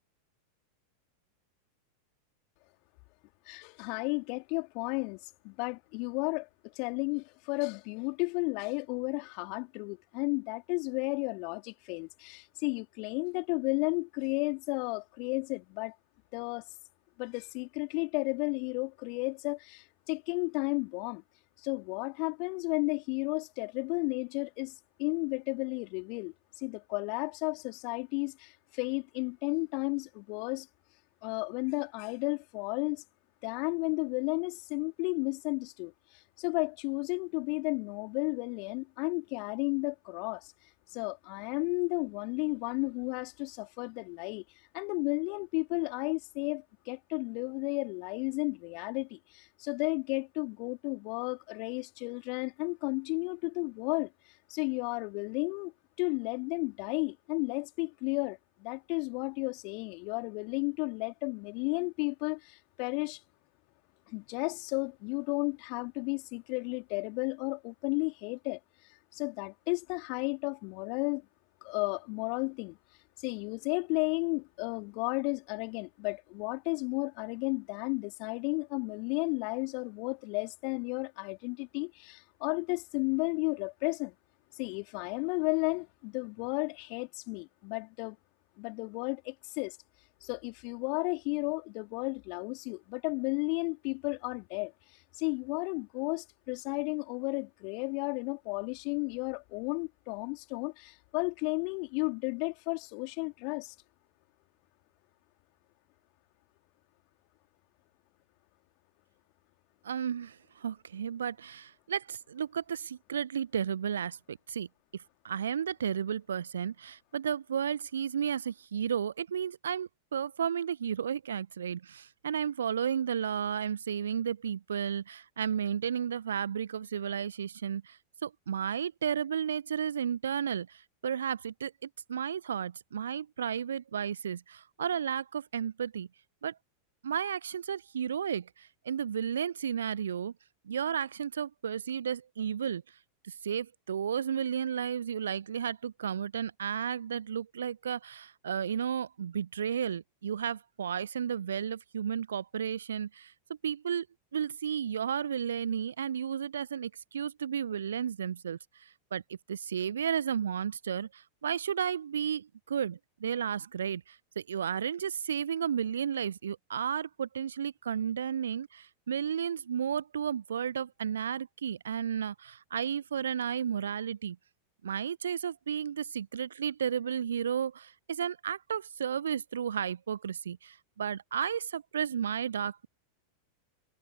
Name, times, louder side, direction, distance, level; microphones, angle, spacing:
voice 1, 3.5-5.2 5.4-6.5 6.8-15.9 16.3-16.6 17.2-21.2 21.6-26.3 26.6-30.7 31.2-33.0 33.4-35.9 36.4-40.5 40.9-44.4 44.7-54.1 54.5-55.7 56.0-63.2 64.1-68.6 69.1-71.3 71.6-72.8 73.2-84.1 84.5-88.2 88.6-89.8 90.2-94.7 95.2-103.7, left 40 dB or more, 45° left, 3.4 m, -33 dB
voice 2, 109.8-114.7 115.2-136.1 136.4-136.5 137.0-140.3 140.7-142.8 143.3-153.3 153.6-154.1 154.3-158.6 159.1-159.2 159.5-174.4 174.8-182.9, right 8 dB, 65° right, 1.0 m, -33 dB
figure-of-eight pair, 90°, 0 cm